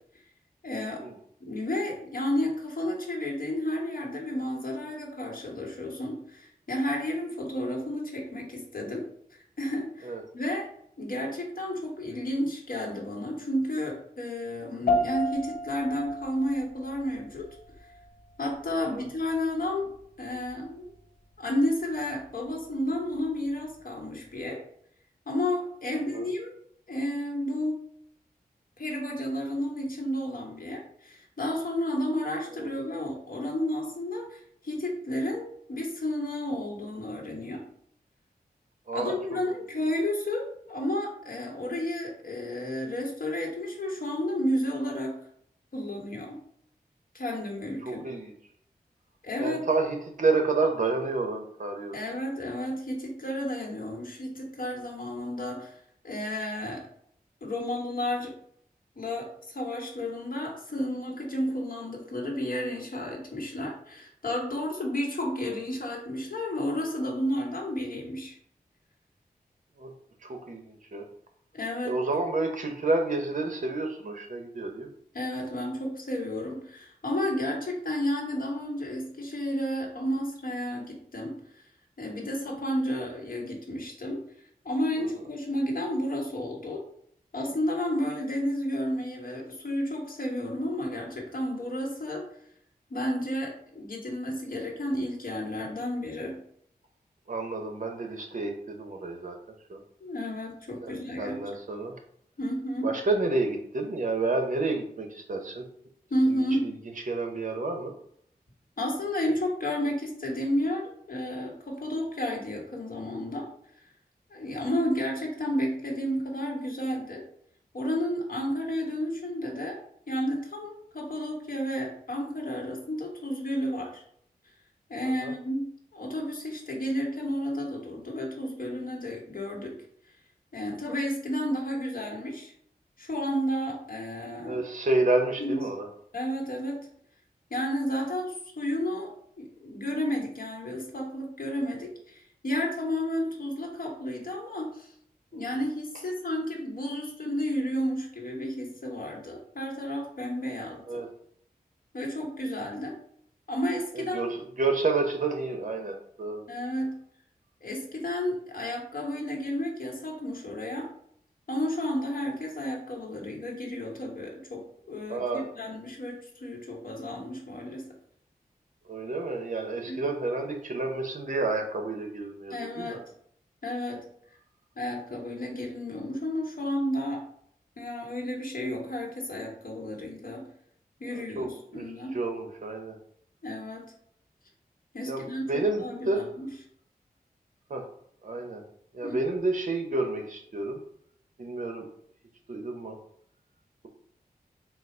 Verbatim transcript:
Eee, ve yani kafanı çevirdiğin her yerde bir manzarayla karşılaşıyorsun. Ya, her yerin fotoğrafını çekmek istedim Evet. ve gerçekten çok ilginç geldi bana. Çünkü, emm, yani Hititlerden kalma yapılar mevcut. Hatta bir Tamam. tane adam, eee, annesi ve babasından ona miras kalmış bir ev. Ama ev Tamam. dediğim, eee, bu peri bacalarının içinde olan bir ev. Daha sonra adam araştırıyor ve o oranın aslında Hititlerin bir sığınağı olduğunu öğreniyor. Adam A! Çok oranın ilginç. köylüsü ama, eee, orayı, eee, restore etmiş ve şu anda müze olarak kullanıyor kendi Çok mülkü. ilginç. Yani Evet, ta Hititlere kadar dayanıyor oranın tarihi o zaman. evet, evet, Hititlere dayanıyormuş. Hititler zamanında, eee, Romalılarla savaşlarında sığınmak için kullandıkları bir yer inşa etmişler. Daha doğrusu birçok yer inşa etmişler ve orası da bunlardan biriymiş. O çok ilginç ya. E, Evet, o zaman böyle kültürel gezileri seviyorsun, hoşuna gidiyor değil mi? evet, ben çok seviyorum. Ama gerçekten yani daha önce Eskişehir'e, Amasra'ya gittim. E, bir de Sapanca'ya gitmiştim. Ama en çok Hıı. hoşuma giden burası oldu. Aslında ben böyle deniz görmeyi ve suyu çok seviyorum ama gerçekten burası bence gidilmesi gereken ilk yerlerden biri. Anladım. Ben de listeye ekledim orayı zaten şu an. Evet, çok Sen güzel senden gerçekten. sonra. Hı hı. Başka nereye gittin? Yani veya nereye gitmek istersin? Hı Senin için hı. ilginç gelen bir yer var mı? Aslında en çok görmek istediğim yer, eee, Kapadokya'ydı yakın zamanda. Ya, ama gerçekten beklediğim kadar güzeldi. Oranın Ankara'ya dönüşünde de yani tam Kapadokya ve Ankara arasında Tuz Gölü var. Hı hı. Emm, otobüs, işte, gelirken orada da durdu ve Tuz Gölü'nü de gördük. Eee, tabii eskiden daha güzelmiş. Şu anda, eee Eee, seyrelmiş değil mi ona? Evet, evet. Yani zaten suyunu göremedik, yani bir ıslaklık göremedik. Yer tamamen tuzla kaplıydı ama yani hissi sanki buz üstünde yürüyormuş gibi bir hissi vardı. Her taraf bembeyazdı Evet. ve çok güzeldi. Ama E, eskiden gör görsel açıdan iyi. Aynen. Doğru. evet, eskiden ayakkabıyla girmek yasakmış oraya. Ama şu anda herkes ayakkabılarıyla giriyor tabii. Çok, eee, A! kirlenmiş ve suyu çok azalmış maalesef. Öyle mi? Yani eskiden herhâlde kirlenmesin diye ayakkabıyla girilmiyordu, değil mi? Evet, evet. Ayakkabıyla girilmiyormuş ama şu anda ya öyle bir şey yok. Herkes ayakkabılarıyla A, yürüyor çok üstünde. üzücü olmuş, aynen. Evet. Ya, Eskiden çok daha benim de güzelmiş. Hah, aynen. Ya, Hı. benim de şeyi görmek istiyorum. Bilmiyorum hiç duydun mu?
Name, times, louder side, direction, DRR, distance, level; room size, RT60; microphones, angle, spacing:
voice 1, 0.6-1.0 1.4-10.7 11.0-17.5 18.4-19.9 20.2-20.9 21.4-24.6 25.3-26.6 26.9-27.8 28.8-37.6 38.9-45.2 45.7-46.4 47.1-48.0 49.2-49.6 51.9-55.8 56.0-56.8 57.4-58.3 59.0-68.4 71.5-71.9 75.1-81.4 82.0-84.2 84.6-86.8 87.3-92.2 92.9-96.4 100.0-101.5 102.4-102.9 106.1-106.7 108.8-113.5 114.3-117.2 117.7-119.8 120.1-124.0 124.9-125.7 125.9-129.7 130.5-132.5 133.0-134.6 135.4-135.7 136.1-136.8 137.5-139.1 139.4-144.9 145.3-151.0 151.9-152.9 153.5-154.3 156.5-157.0 157.6-160.9 161.5-167.9 169.9-170.0 172.5-173.0 173.6-174.0 174.8-177.2 177.8-180.5 181.0-182.2 183.4-183.9 184.9-185.4 185.8-186.5 189.0-189.2, left 1 dB, 65° left, 0 dB, 1.2 m, -32 dB
sound 1, 14.9-24.4, left 2 dB, 80° left, 0.8 m, -35 dB
voice 2, 18.7-19.0 26.1-26.3 32.5-32.7 38.9-39.4 47.8-48.3 49.4-52.1 69.8-69.9 70.2-71.1 71.8-74.9 85.0-85.1 97.3-99.4 99.7-99.8 100.8-101.9 102.8-105.6 106.3-106.7 107.1-107.9 125.0-125.3 134.4-135.9 145.3-145.6 150.9-151.1 153.9-156.4 165.1-165.5 168.9-173.0 181.1-183.0 185.0-186.2 187.7-187.9 188.2-188.6 188.9-190.8 191.4-191.9 192.5-193.0, right 3 dB, 55° right, 4 dB, 0.8 m, -30 dB
3.9 x 2.4 x 4.3 m, 0.65 s
wide cardioid pair, 85°, 16 cm